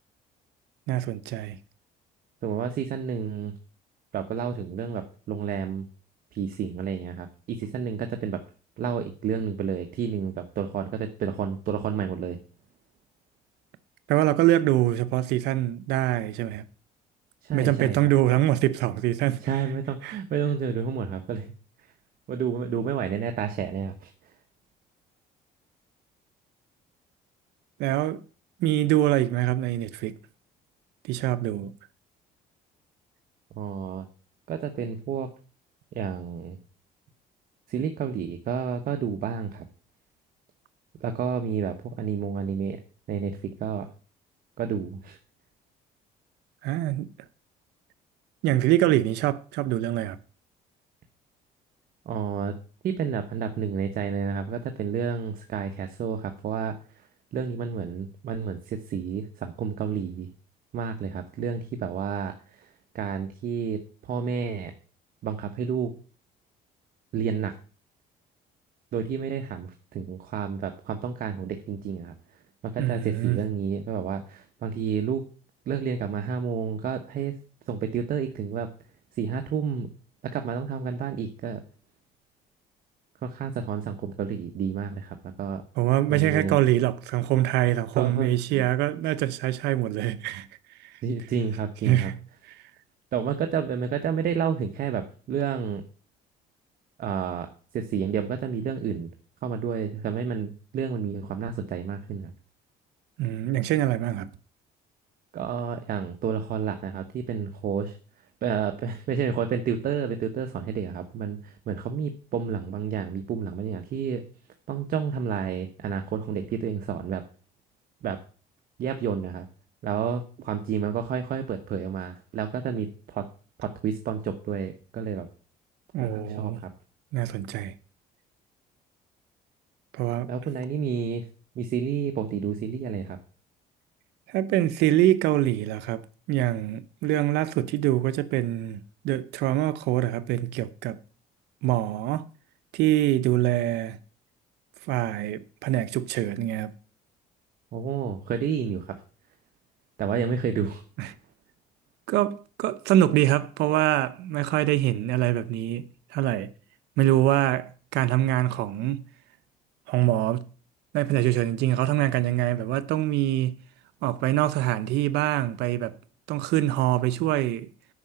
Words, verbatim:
น่าสนใจสมมติว่าซีซั่นหนึ่งแบบก็เล่าถึงเรื่องแบบโรงแรมผีสิงอะไรอย่างเงี้ยครับอีกซีซั่นหนึ่งก็จะเป็นแบบเล่าอีกเรื่องหนึ่งไปเลยที่หนึ่งแบบตัวละครก็จะเป็นตัวละครตัวละครใหม่หมดเลยแต่ว่าเราก็เลือกดูเฉพาะซีซั่นได้ใช่ไหมครับใช่ไม่จำเป็นต้องใช่ครับดูทั้งหมดสิบสองซีซั่น ใช่ไม่ต้องไม่ต้องเจอดูทั้งหมดครับก็เลยว่าดูดูไม่ไหวแน่ๆตาแฉะเนี่ยครับ แล้วมีดูอะไรอีกไหมครับใน Netflix ที่ชอบดูอ๋อก็จะเป็นพวกอย่างซีรีส์เกาหลีก็ก็ดูบ้างครับแล้วก็มีแบบพวกอนิมงอนิเมะใน Netflix ก็ก็ดูอ่าอย่างซีรีส์เกาหลีนี่ชอบชอบดูเรื่องอะไรครับอ๋อที่เป็นแบบอันดับหนึ่งในใจเลยนะครับก็จะเป็นเรื่อง Sky Castle ครับเพราะว่าเรื่องนี้มันเหมือนมันเหมือนเสียดสีสังคมเกาหลีมากเลยครับเรื่องที่แบบว่าการที่พ่อแม่บังคับให้ลูกเรียนหนัก โดยที่ไม่ได้ถามถึงความแบบความต้องการของเด็กจริงๆอะครับมันก็อืจะเสียดสีเรื่องมนี้ก็แบบว่าบางทีลูกเลิกเรียนกลับมาห้าโมงก็ให้ส่งไปติวเตอร์อีกถึงแบบสี่ห้าทุ่มแล้วกลับมาต้องทำกันบ้านอีกก็ค่อนข้างสะท้อนสังคมเกาหลีดีมากเลยครับแล้วก็ผมว่าไม่มี ใช่แค่เกาหลีหรอกสังคมไทยสังค ก็มเอเชียก็น่าจะใช่ใช่หมดเลย จริงครับจริงครับ แต่ว่ามันก็จะมันก็จะไม่ได้เล่าถึงแค่แบบเรื่องเอ่อเสียดสีอย่างเดียวก็จะมีเรื่องอื่นเข้ามาด้วยทำให้มันเรื่องมันมีความน่าสนใจมากขึ้นครับ อืมอย่างเช่นอะไรบ้างครับก็อย่างตัวละครหลักนะครับที่เป็นโค้ชเอ่อไม่ใช่โค้ชเป็นติวเตอร์เป็นติวเตอร์สอนให้เด็กอะครับมันเหมือนเขามีปมหลังบางอย่างมีปุ่มหลังบางอย่างที่ต้องจ้องทำลายอนาคตของเด็กที่ตัวเองสอนแบบแบบแยบยลนะครับแล้วความจริงมันก็ค่อยๆเปิดเผยออกมาแล้วก็จะมีพล็อตพล็อตทวิสต์ตอนจบด้วยก็เลยแบบโอ้ค่อนข้างชอบครับน่าสนใจเพราะว่าแล้วคุณนายนี่มีมีซีรีส์ปกติดูซีรีส์อะไรครับถ้าเป็นซีรีส์เกาหลีแล้วครับอย่างเรื่องล่าสุดที่ดูก็จะเป็น The Trauma Code อะครับเป็นเกี่ยวกับหมอที่ดูแลฝ่ายแผนกฉุกเฉินไงครับ โอ้เคยได้ยินอยู่ครับแต่ว่ายังไม่เคยดู ก็ก็สนุกดีครับเพราะว่าไม่ค่อยได้เห็นอะไรแบบนี้เท่าไหร่ไม่รู้ว่าการทำงานของของหมอในแผนกฉุกเฉินจริงๆเขาทำงานกันยังไงแบบว่าต้องมีออกไปนอกสถานที่บ้างไปแบบต้องขึ้นฮอไปช่วย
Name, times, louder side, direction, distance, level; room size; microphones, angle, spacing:
voice 1, 0.9-1.6 14.1-16.7 17.5-19.6 20.0-20.2 27.8-28.2 28.6-30.2 31.0-31.7 46.6-47.1 48.4-50.2 72.8-73.4 85.8-90.5 90.8-90.9 91.8-92.2 92.5-92.6 103.2-104.3 125.9-126.6 127.1-127.7 129.9-130.3 134.3-136.0 136.3-141.0 141.6-142.3 142.7-144.0 144.9-146.7 151.0-151.1 152.1-156.5 157.0-159.0 159.9-160.5 160.9-163.6 164.0-166.0 166.3-167.7, right 14 dB, 85° right, 0.7 m, -24 dB
voice 2, 2.4-3.5 4.1-5.9 6.3-8.4 8.8-12.4 17.4-18.1 19.4-21.5 22.3-24.1 33.6-34.1 34.5-35.3 35.9-36.6 37.7-39.6 41.0-42.8 43.1-43.9 44.6-45.2 52.1-52.5 52.8-56.7 57.3-60.3 60.7-62.3 62.9-63.8 64.1-64.7 65.2-65.9 67.1-67.5 68.9-72.1 72.6-75.2 75.7-77.4 77.7-78.7 79.2-79.9 80.2-81.6 83.2-85.6 86.1-86.6 87.9-88.6 91.0-92.1 93.1-95.8 97.0-97.5 97.7-99.1 99.4-102.3 105.3-108.0 108.4-114.2 114.7-117.2 118.0-118.2 118.8-119.5 119.8-123.2 123.6-125.3 126.0-126.7 130.3-131.2 131.5-133.2 147.7-149.0 150.0-150.8, right 7 dB, 60° right, 1.2 m, -30 dB
9.6 x 5.7 x 7.6 m
cardioid pair, 110°, 17 cm